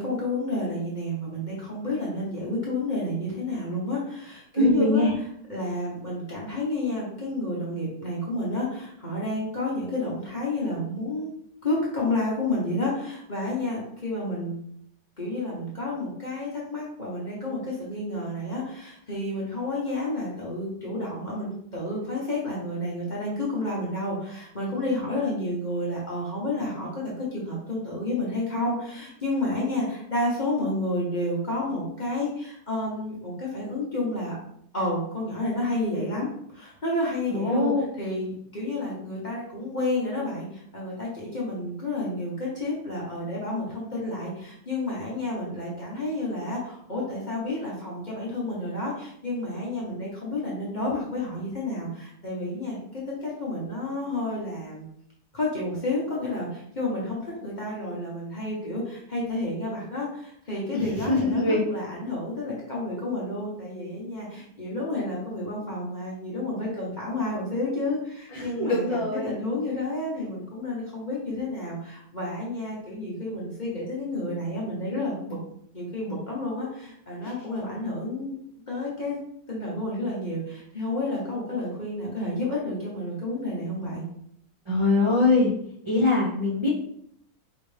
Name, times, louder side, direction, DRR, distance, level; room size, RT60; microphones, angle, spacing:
voice 1, 0.0-5.1 5.5-11.3 11.6-14.6 15.2-34.4 34.7-54.9 55.3-75.4 75.7-78.4 78.7-79.2 79.5-84.1, left 2 dB, 30° left, -6 dB, 1.1 m, -30 dB
voice 2, 4.5-5.1 37.3-37.8 60.7-61.6 68.3-69.3 77.2-77.3 84.7-85.5 85.8-86.7, left 2 dB, 20° right, -7 dB, 0.8 m, -23 dB
5.0 x 3.2 x 3.3 m, 0.70 s
omnidirectional pair, 1.8 m